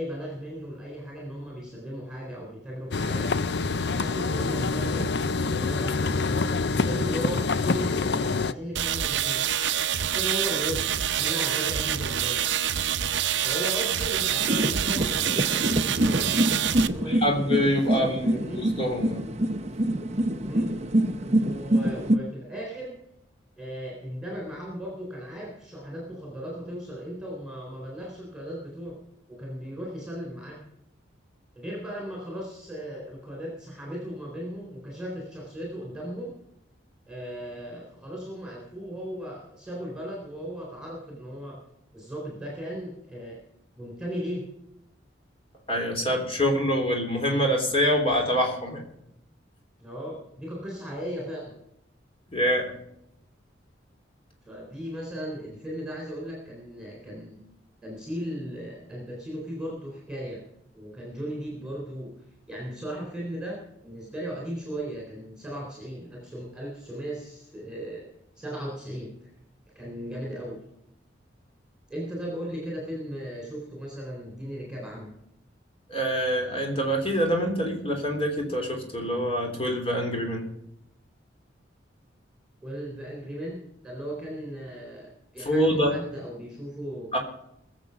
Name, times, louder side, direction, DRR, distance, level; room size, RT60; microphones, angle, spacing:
voice 1, 0.0-3.3 3.8-6.2 6.8-9.5 10.1-12.4 13.4-17.4 17.9-18.6 20.4-20.7 21.2-23.0 23.6-29.0 29.3-30.6 31.6-36.3 37.1-41.6 41.9-43.4 43.8-44.4 49.8-51.5 54.5-57.4 57.8-60.4 60.7-62.1 62.5-68.1 68.4-69.1 69.8-70.6 71.9-75.1 82.6-87.2, equal, 5° right, -2 dB, 3.8 m, -36 dB
sound 1, 2.9-8.5, left 4 dB, 60° left, 0.6 m, -26 dB
sound 2, 8.8-16.9, right 10 dB, 70° right, 0.7 m, -26 dB
sound 3, 14.4-22.2, right 1 dB, 35° right, 0.8 m, -26 dB
voice 2, 17.1-19.2 45.7-48.8 52.3-52.8 75.9-80.4 85.4-85.9 87.1-87.2, equal, 30° left, 2 dB, 3.4 m, -25 dB
21.0 x 7.5 x 5.8 m, 0.79 s
head